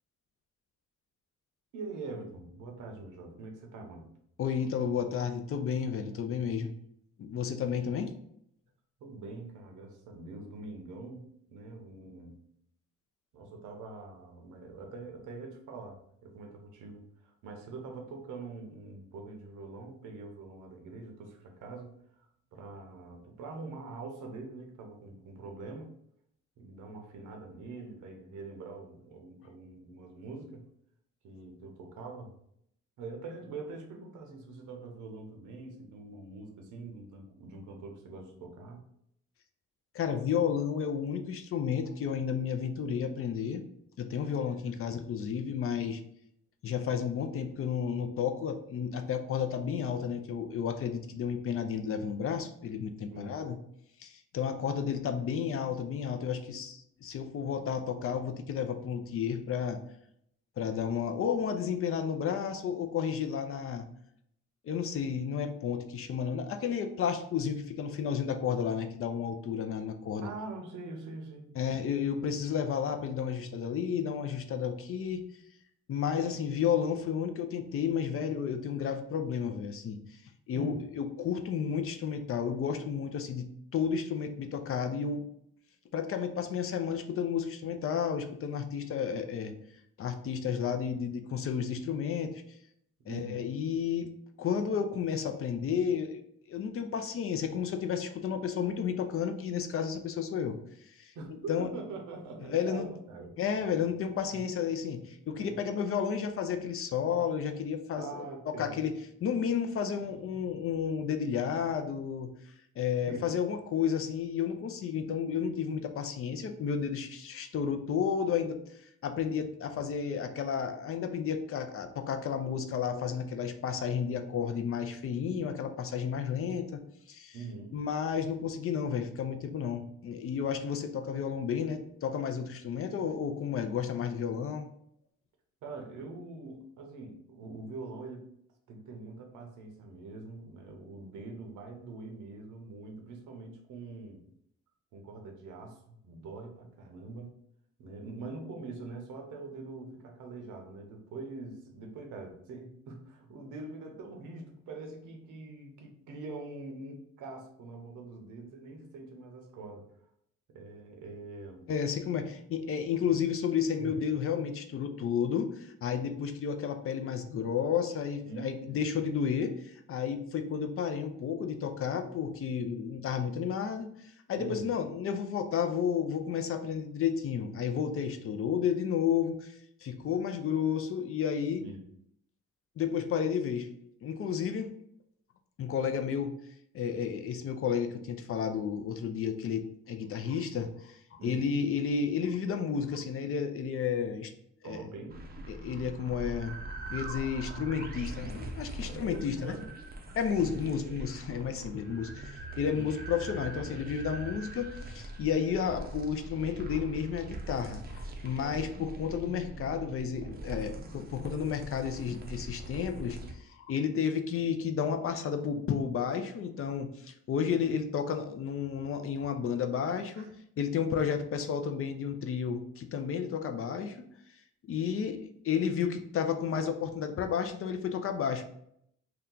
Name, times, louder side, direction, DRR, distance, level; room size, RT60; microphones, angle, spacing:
voice 1, 1.7-4.1 7.8-7.9 9.0-12.4 13.3-25.9 26.6-30.7 31.2-32.3 33.0-38.8 53.1-53.4 70.2-71.6 80.5-80.8 93.1-93.4 101.1-103.3 104.3-104.4 105.4-105.6 108.0-108.9 113.1-113.3 119.7-119.9 127.3-127.8 135.6-138.2 138.7-144.2 144.9-147.3 147.8-159.9 160.5-161.7 163.0-163.2 163.8-164.0 168.2-168.9 174.3-174.7 181.6-181.8 191.2-191.5 194.6-195.2 198.8-199.7 200.4-201.0 202.7-203.0 208.4-208.7 217.4-217.7 220.2-220.3, right 3 dB, 85° right, 3 dB, 0.8 m, -44 dB
voice 2, 4.4-6.7 7.2-8.1 39.9-43.6 44.0-46.0 46.6-53.6 54.0-59.8 60.6-63.9 64.6-70.3 71.6-75.2 75.9-80.0 80.5-85.3 85.9-89.5 90.0-92.4 93.1-94.1 94.4-96.2 96.5-100.6 100.9-101.1 101.5-101.7 102.5-102.9 103.4-108.3 108.6-108.9 109.2-112.3 112.8-118.6 119.0-126.8 127.1-127.4 127.7-134.7 161.7-179.5 179.8-181.6 182.8-183.7 184.0-184.7 185.6-186.3 186.7-194.3 194.6-194.9 195.5-196.6 196.9-199.5 200.1-220.3 220.6-224.0 224.6-225.2 225.4-228.4, left 7 dB, 50° left, 7 dB, 0.4 m, -32 dB
sound 1, 195.1-213.3, right 2 dB, 30° right, 0.5 m, -42 dB
2.8 x 2.2 x 3.7 m, 0.71 s
cardioid pair, 90°, 30 cm